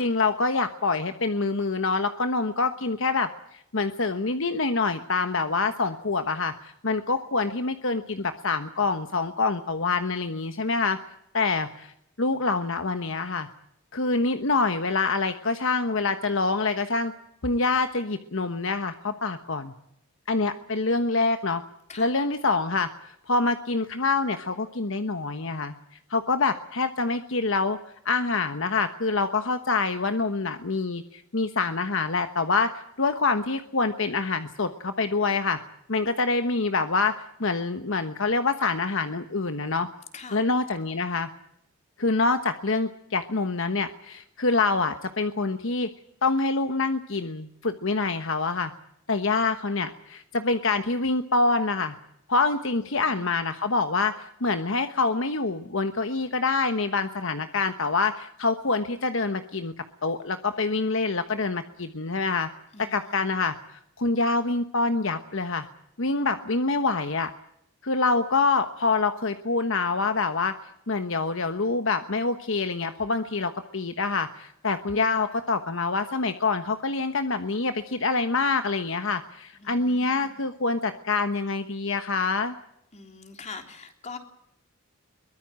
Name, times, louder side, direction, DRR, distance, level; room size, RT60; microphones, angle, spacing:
voice 1, 0.0-11.0 11.3-11.9 12.2-13.5 13.9-17.1 17.4-19.7 20.3-21.6 22.0-25.7 26.1-27.8 28.0-35.6 35.9-39.9 40.3-41.3 42.0-45.9 46.2-48.7 49.1-51.9 52.3-59.7 60.0-62.5 62.8-65.7 66.0-67.3 67.8-70.6 70.9-82.5, left 3 dB, 65° left, 8 dB, 1.2 m, -26 dB
voice 2, 40.1-40.5 52.8-53.3 62.7-63.3 79.5-80.3 82.9-84.2, left 4 dB, 30° left, 5 dB, 3.4 m, -43 dB
23.0 x 20.5 x 7.6 m, 0.77 s
head